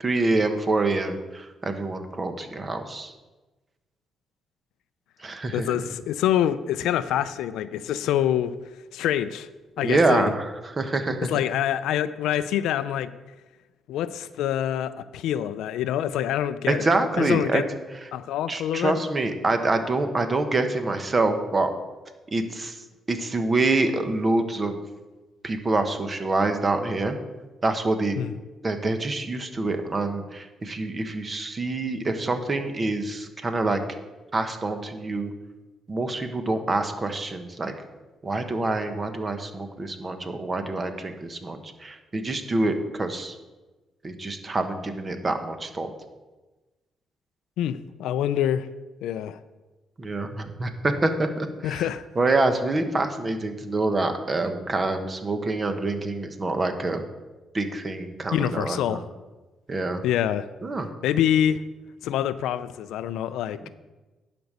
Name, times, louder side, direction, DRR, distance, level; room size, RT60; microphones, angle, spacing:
voice 1, 0.0-3.1 5.2-5.8 9.8-11.4 16.7-17.6 18.5-21.7 22.3-22.8 23.1-24.8 25.4-27.2 27.6-28.2 28.6-33.8 34.3-35.3 35.9-37.7 38.2-43.4 44.0-45.9 50.0-51.8 52.1-57.0 57.5-59.0 59.7-60.0 60.6-60.9 63.6-63.7, right 2 dB, 30° right, 7 dB, 1.1 m, -26 dB
voice 2, 5.5-8.5 8.9-9.5 9.8-10.3 11.2-13.1 13.9-16.9 17.2-17.6 18.1-19.0 28.2-28.3 47.6-48.7 49.0-49.4 51.6-52.0 58.3-59.0 60.0-60.5 61.0-61.6 62.0-63.7, left 11 dB, 85° left, 14 dB, 0.4 m, -26 dB
10.5 x 5.3 x 6.6 m, 1.2 s
cardioid pair, 90°, 0 cm